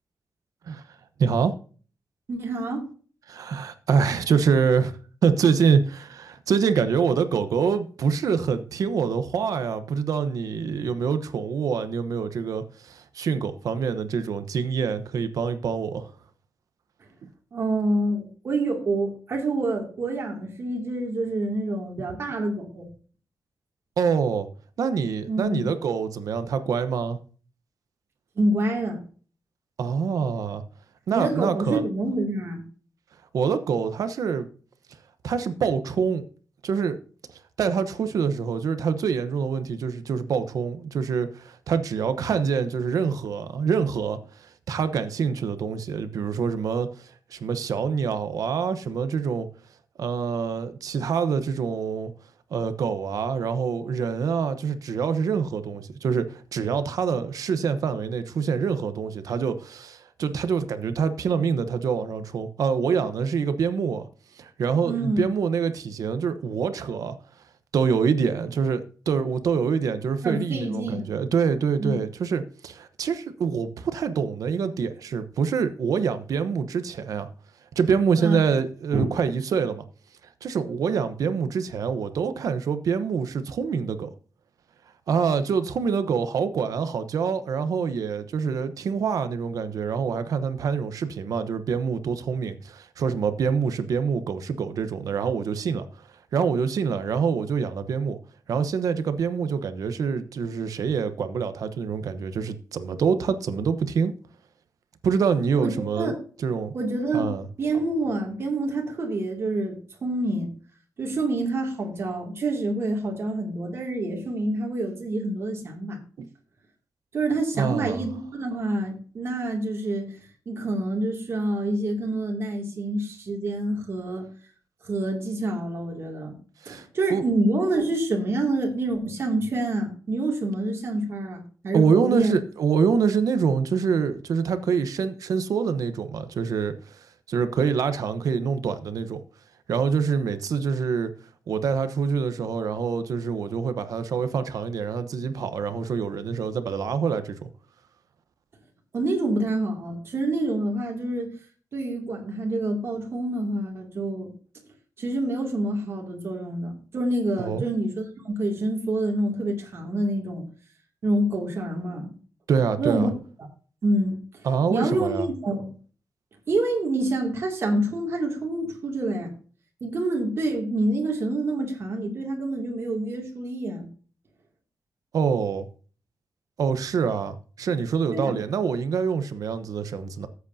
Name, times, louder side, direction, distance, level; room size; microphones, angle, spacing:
voice 1, 1.2-1.6 3.3-16.1 17.2-17.3 24.0-24.5 24.8-27.2 29.8-30.6 31.1-31.8 33.3-34.5 35.2-36.3 36.6-37.0 37.6-49.5 50.0-52.1 52.5-64.1 64.4-67.2 67.7-77.3 77.8-79.8 80.4-84.1 85.1-95.9 96.3-98.2 98.5-104.1 105.0-106.1 106.4-106.7 107.1-107.5 116.2-116.3 117.6-118.1 126.6-126.8 127.1-127.2 131.7-137.0 137.3-139.2 139.7-141.1 141.5-147.5 157.4-157.6 162.5-163.1 164.4-165.3 175.1-175.7 176.6-180.3, right 6 dB, 80° right, 1.0 m, -25 dB
voice 2, 2.3-2.9 17.5-22.9 25.3-25.7 28.4-29.0 31.1-32.6 64.8-65.2 70.2-71.1 71.8-72.0 78.2-78.5 78.9-79.1 105.6-106.2 106.7-110.5 111.0-116.0 117.1-120.2 120.5-124.3 124.8-126.4 126.7-132.3 148.9-151.3 151.7-154.3 155.0-160.5 161.0-162.1 162.8-163.1 163.8-164.2 164.7-165.7 166.5-169.3 169.8-173.9 178.1-178.3, right 2 dB, 45° right, 2.4 m, -27 dB
15.0 x 8.2 x 2.7 m
wide cardioid pair, 180°, 6 cm